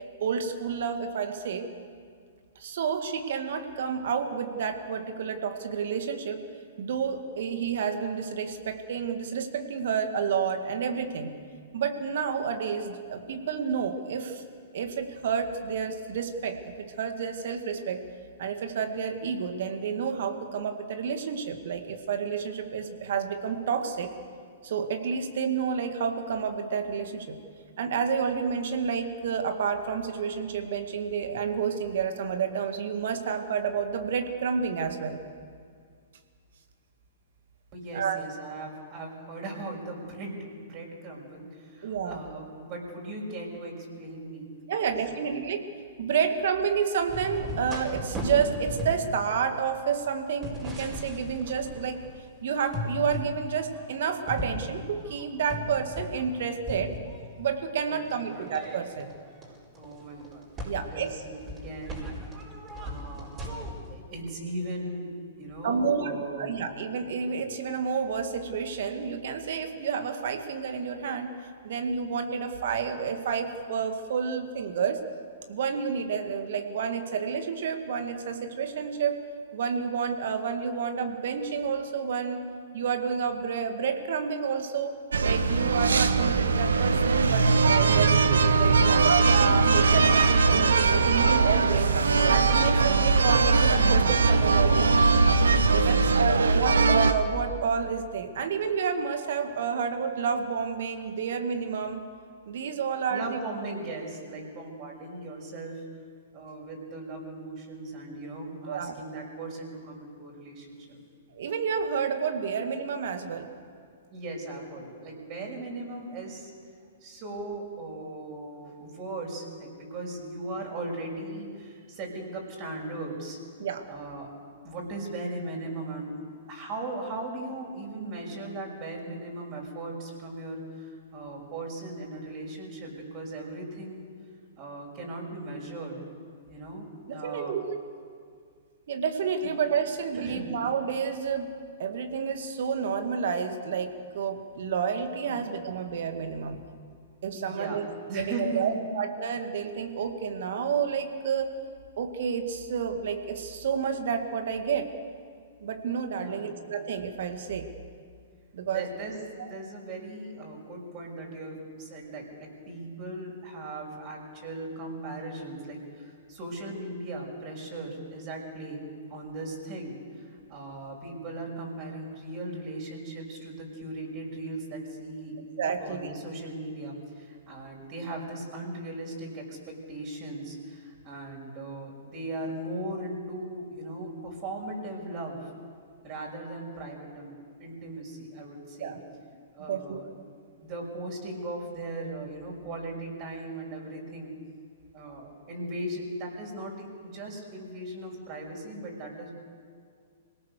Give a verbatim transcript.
old school love, if I'll say. So she cannot come out with that particular toxic relationship, though eh, he has been disrespecting disrespecting her a lot and everything. But nowadays uh, people know, if if it hurts their respect, if it hurts their self-respect, and if it hurts their ego, then they know how to come up with a relationship. Like if a relationship is has become toxic, so at least they know like how to come up with that relationship. And as I already mentioned, like uh, apart from situationship, benching, they, and ghosting, there are some other terms. You must have heard about the breadcrumbing as well. Yes, yes, I have I've heard about the bread bread crumbing. Yeah. Uh, but would you care to explain me? Yeah, yeah, definitely. Like breadcrumbing is something. Uh, it's just it's the start of is something, you can say, giving just like you have you are given just enough attention to keep that person interested, but you cannot commit to that person. Oh my God. Yeah, it's Because again, uh, it's even, you a more uh, know, yeah, even, even it's even a more worse situation. You can say if you have a five finger in your hand, then you wanted a five a five uh, full fingers. One you need a, like one it's a relationship, one it's a situationship, one you want uh, one you want a benching also, one you are doing a bre- breadcrumbing also, like you are not committed to that person, but uh, he has increased, like he has a plan, he is definitely interested in you always, and to make sure they forget you have ghosted someone already. So that's uh, what uh, what all is there. And even you have must have uh, heard about love bombing, bare minimum. These all are love the bombing, yes, like bombarding yourself uh, with the love emotions and, you know, yeah. asking that person to come into a relationship. Even you have heard about bare minimum as well. Yes, I've heard. Like bare minimum is so uh, worse, like because you are already setting up standards. Yeah. Uh, what is bare minimum, and how how do you even measure that bare minimum efforts from your uh, person in a relationship? Because everything uh, cannot be measured. You know. Uh, Definitely. Yeah, definitely, but I still believe nowadays uh, everything is so normalized. Like uh, loyalty has become a bare minimum. If someone is yeah. getting a loyal partner, they'll think, okay, now like uh, okay, it's uh, like it's so much that what I get. But no, darling, it's nothing if I'll say, because There- There's there's a very uh, good point that you have said, like like people have actual comparisons, like social media pressure is at play on this thing. Uh, people are comparing real relationships to the curated reels that see on the exactly. social media, and they have this unrealistic expectations, and uh, they are more into, you know, performative love rather than private um, intimacy, I would say. Yeah, uh, definitely. the posting of their uh, you know, quality time and everything, uh, invasion, that is not i- just invasion of privacy, but that is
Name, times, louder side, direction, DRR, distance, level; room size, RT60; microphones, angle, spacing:
voice 1, 0.2-1.7 2.6-6.4 6.8-11.3 11.7-14.4 14.7-18.0 18.4-24.1 24.6-27.4 27.8-35.2 37.9-38.2 41.8-42.2 44.7-45.7 46.0-52.0 52.4-56.9 57.4-59.1 60.7-61.1 65.6-71.3 71.6-75.0 75.5-79.2 79.5-82.5 82.7-85.0 85.2-91.9 92.3-95.0 95.7-96.1 96.5-102.0 102.5-103.4 108.7-108.9 111.3-113.5 123.6-123.8 137.1-137.8 138.9-141.5 141.8-146.6 147.2-151.5 152.0-154.9 155.6-157.7 158.5-158.9 159.4-159.5 175.6-176.1 188.8-189.0 189.7-190.0, right 6 dB, 65° right, 7 dB, 2.0 m, -30 dB
voice 2, 37.7-45.4 57.9-58.5 59.7-62.1 62.8-66.7 103.1-105.8 106.3-111.0 114.1-116.5 117.0-123.4 123.9-124.3 124.6-126.1 126.5-134.1 134.6-136.0 136.5-137.5 140.1-140.5 145.3-145.4 147.3-147.8 148.1-148.8 156.2-156.6 158.7-175.4 175.8-185.5 186.0-187.3 187.6-189.0 189.5-190.3 190.6-194.3 194.9-199.3, right 2 dB, 40° right, -1 dB, 6.1 m, -38 dB
sound 1, 47.1-52.3 52.7-53.3 53.7-56.4 56.7-57.5 58.0-63.9, left 1 dB, 25° right, 5.0 m, -37 dB
sound 2, 85.1-97.1, right 4 dB, 80° right, 1.0 m, -21 dB
25.0 x 18.0 x 6.8 m, 2.1 s
hypercardioid pair, 115°, 0 cm